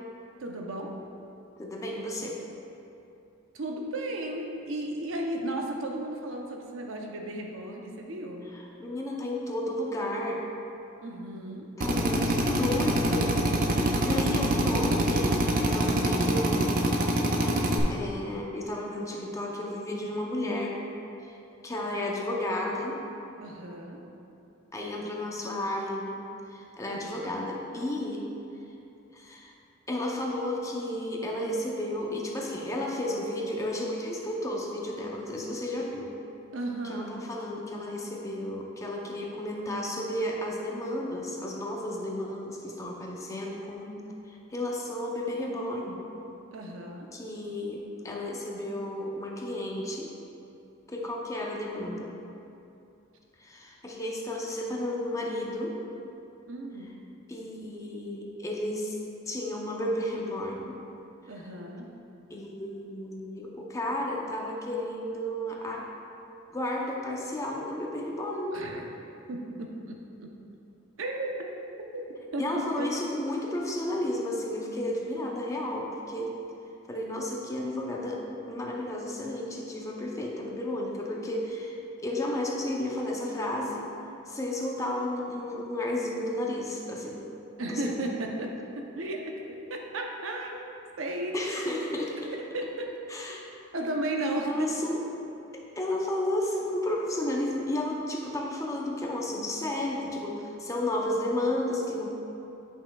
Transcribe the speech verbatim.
Tudo bom? Tudo bem, e você? Tudo bem. E, e aí, nossa, todo mundo falando sobre esse negócio de bebê reborn, você viu? Menina, tá em todo lugar. Uhum. É, eu estava no TikTok e vi um vídeo de uma mulher que ela é advogada. Uhum. Aí entra na sua área. Ela é advogada. E ela falou que ela recebeu. E tipo assim, ela fez um vídeo. Eu achei muito espantoso o vídeo dela. Não sei se você já viu. Uhum. Que ela tá falando que ela recebeu, que ela queria comentar sobre as demandas, as novas demandas que estão aparecendo com relação ao bebê reborn. Uhum. Que ela recebeu uma cliente, que qual que era a demanda? A cliente estava se separando do marido. Uhum. E eles tinham uma bebê reborn. Uhum. E o cara tava querendo a guarda parcial do bebê reborn. E ela falou isso com muito profissionalismo, assim, eu fiquei admirada, real, porque falei, nossa, que advogada maravilhosa, excelente, diva perfeita, babilônica, porque eu jamais conseguiria falar essa frase sem soltar um, um, um arzinho do nariz, assim. Sei. Eu também não. Começou. Ela falou assim com profissionalismo e ela, tipo, tava falando que é um assunto sério, tipo, são novas demandas que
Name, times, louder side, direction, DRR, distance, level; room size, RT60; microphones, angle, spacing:
voice 1, 0.4-0.9 3.5-8.5 11.0-11.7 23.4-24.0 26.9-27.3 36.5-37.1 46.5-47.1 56.5-57.0 61.3-61.9 68.5-68.9 69.3-70.3 71.0-71.4 71.8-72.0 72.3-72.9 87.6-90.6 91.0-91.3 92.5-92.9 93.3-93.4 93.7-94.5, right 1 dB, 75° right, 1 dB, 0.7 m, -34 dB
voice 2, 1.6-2.4 8.5-10.4 11.8-16.8 17.9-20.8 21.2-21.4 21.6-23.0 24.7-26.2 26.5-28.3 29.1-29.5 29.9-36.1 36.8-43.9 44.3-46.0 47.1-50.1 50.9-52.2 53.4-55.8 57.3-59.0 59.3-60.8 62.3-65.9 66.5-68.6 72.4-76.4 76.9-81.8 82.0-83.9 84.3-87.2 87.7-87.9 91.3-92.3 93.1-93.4 94.2-95.1 95.5-102.1, left 1 dB, 15° left, -2 dB, 0.6 m, -32 dB
Drill, 11.8-17.8, right 1 dB, 45° right, 0.5 m, -25 dB
9.3 x 5.6 x 2.3 m, 2.8 s
head